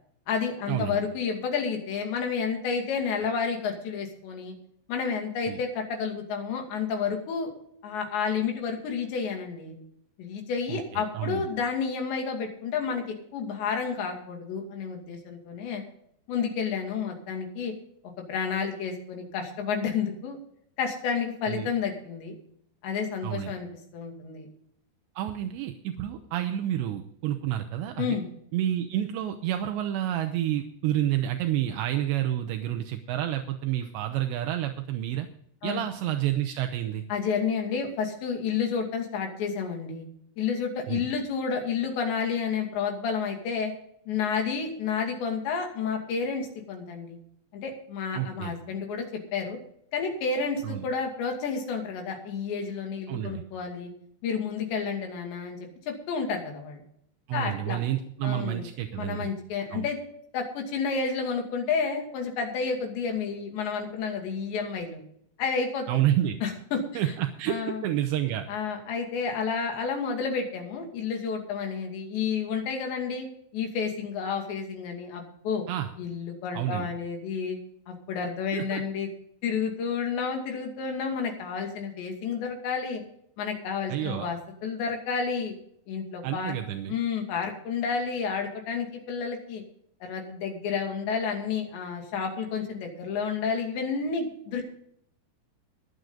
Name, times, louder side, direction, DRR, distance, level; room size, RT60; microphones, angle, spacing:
voice 1, 0.3-4.6 4.9-7.5 7.8-9.8 10.2-15.8 16.3-17.7 18.3-20.4 20.8-22.4 22.8-24.5 28.0-28.3 35.6-35.8 37.1-40.0 40.4-43.7 44.1-47.2 47.5-49.6 49.9-53.9 54.2-55.6 55.9-56.8 57.3-57.8 58.2-58.7 59.0-60.0 60.3-65.0 65.4-66.0 66.4-66.8 67.5-67.8 68.5-73.3 73.5-75.6 76.0-77.6 77.9-79.1 79.4-83.0 83.4-85.6 85.9-86.6 86.9-89.6 90.0-94.6, left 5 dB, 75° left, 2 dB, 4.7 m, -30 dB
voice 2, 10.7-11.4 21.5-21.7 23.2-23.5 25.2-28.2 28.5-35.3 35.6-37.0 40.9-41.1 48.2-48.5 50.6-50.9 53.1-53.4 57.3-59.3 59.7-59.9 65.9-66.4 67.0-68.4 75.7-75.9 76.5-76.9 78.5-78.8 83.9-84.3 86.2-86.9, right 12 dB, 80° right, 6 dB, 3.0 m, -29 dB
22.0 x 8.1 x 3.9 m, 0.69 s
omnidirectional pair, 5.1 m